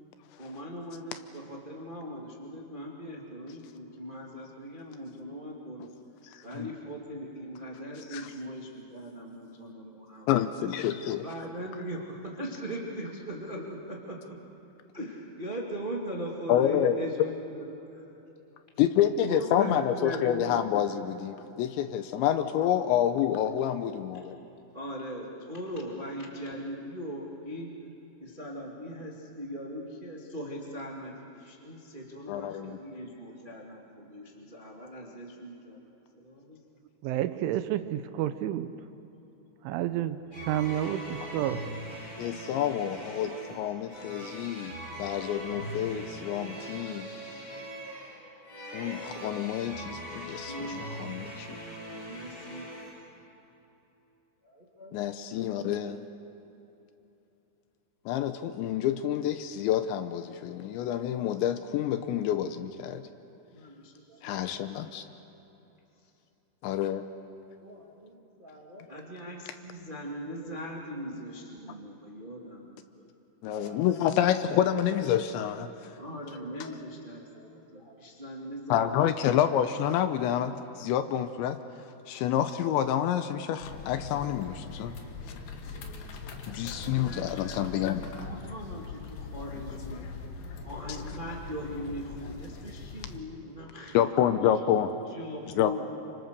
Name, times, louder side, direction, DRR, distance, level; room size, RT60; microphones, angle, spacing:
voice 1, 0.4-5.9 6.4-10.3 11.2-14.4 14.9-18.0 19.2-20.6 22.3-22.4 24.7-27.7 28.2-35.8 36.1-36.6 50.5-51.0 52.1-52.8 53.1-53.2 54.4-55.0 63.5-64.4 64.7-64.8 65.5-65.6 66.0-66.1 67.6-73.1 73.6-74.0 75.8-79.0 86.6-94.4 95.0-95.8, equal, 45° right, -2 dB, 0.6 m, -40 dB
voice 2, 6.3-6.7 8.1-8.2 10.3-11.2 16.5-17.0 18.8-24.4 32.3-32.8 42.2-44.7 45.0-47.1 48.7-50.5 51.0-51.6 54.9-56.0 58.1-63.0 64.2-65.0 66.6-67.0 73.4-75.7 78.7-81.6 82.1-84.9 86.5-88.1 93.9-94.9 95.6-95.7, left 10 dB, 80° left, 9 dB, 2.8 m, -28 dB
voice 3, 37.0-38.9 39.6-41.7 43.0-43.6, right 12 dB, 80° right, 12 dB, 3.1 m, -31 dB
sound 1, 40.3-52.9, equal, 20° left, 7.3 m, -41 dB
sound 2, 83.6-93.2, left 4 dB, 60° left, 3.1 m, -41 dB
30.0 x 26.5 x 6.8 m, 3.0 s
omnidirectional pair, 5.7 m